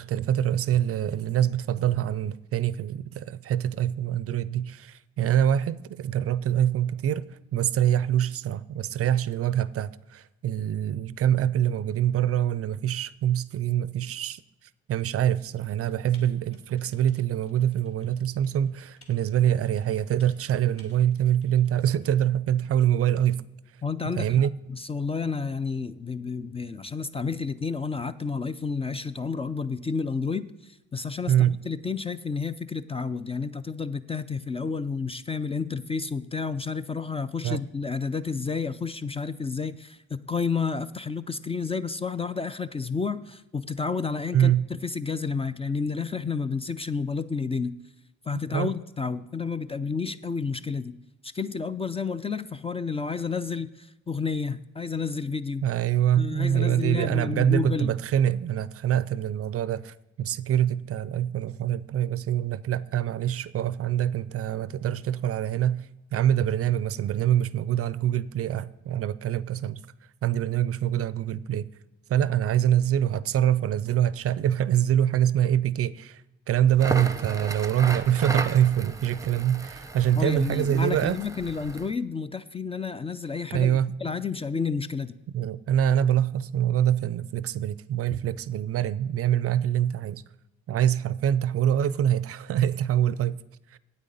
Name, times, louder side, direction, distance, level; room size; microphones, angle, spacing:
voice 1, 0.0-14.4 14.9-23.4 24.2-24.5 31.3-31.5 37.4-37.6 44.3-44.6 48.5-48.7 55.6-69.8 70.2-71.7 72.1-76.2 76.5-81.2 83.5-83.9 85.3-90.2 90.7-93.4 93.7-93.8, right 10 dB, 50° right, 0.4 m, -25 dB
Typing, 15.8-22.1, left 3 dB, 50° left, 2.1 m, -60 dB
voice 2, 23.8-47.8 48.3-51.0 51.2-55.7 56.1-57.9 80.2-85.1, left 5 dB, 20° left, 0.3 m, -31 dB
Crackle, 76.7-81.9, right 2 dB, 10° right, 0.7 m, -35 dB
8.6 x 8.5 x 5.3 m
cardioid pair, 90°, 30 cm